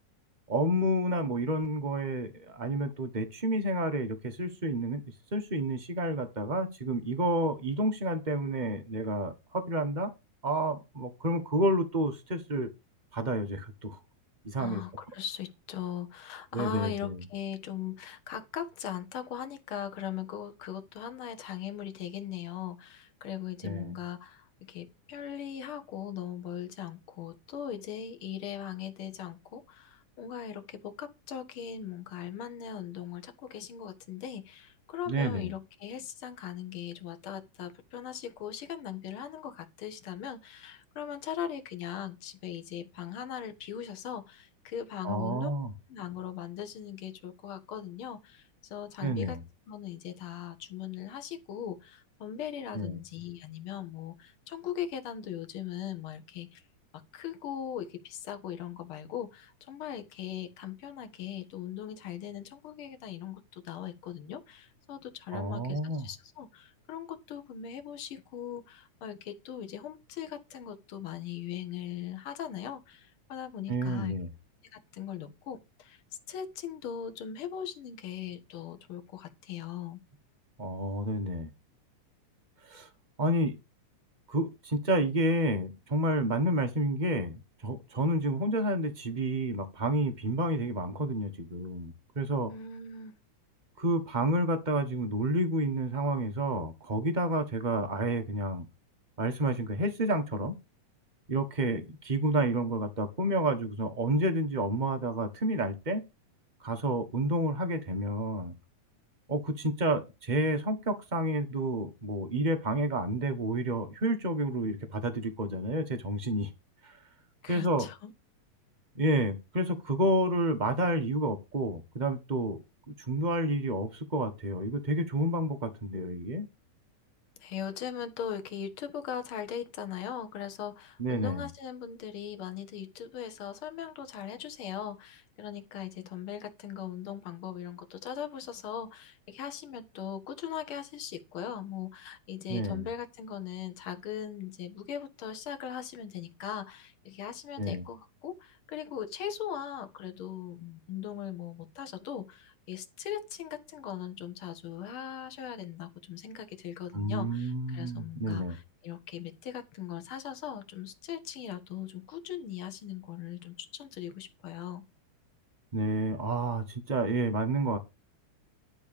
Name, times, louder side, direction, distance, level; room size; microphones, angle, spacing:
voice 1, 0.5-5.0 5.3-10.1 10.4-12.7 13.1-14.0 14.4-14.8 16.5-17.2 23.6-24.0 35.1-35.5 45.0-45.7 49.0-49.4 52.7-53.0 65.3-66.1 73.7-74.3 80.6-81.5 82.6-82.9 83.2-83.5 84.3-92.5 93.8-98.7 99.2-100.6 101.3-106.1 106.6-108.5 109.3-116.5 116.8-117.0 117.5-117.9 118.9-122.6 122.9-126.5 131.0-131.5 142.5-142.9 147.6-147.8 156.9-158.6 165.7-167.8, right 1 dB, 55° right, 0.4 m, -30 dB
voice 2, 14.6-45.5 45.9-49.4 49.7-56.6 56.9-74.2 74.7-76.0 76.3-80.0 92.5-93.2 117.4-118.1 127.4-164.8, left 9 dB, 50° left, 2.0 m, -40 dB
11.5 x 4.7 x 6.9 m
omnidirectional pair, 3.4 m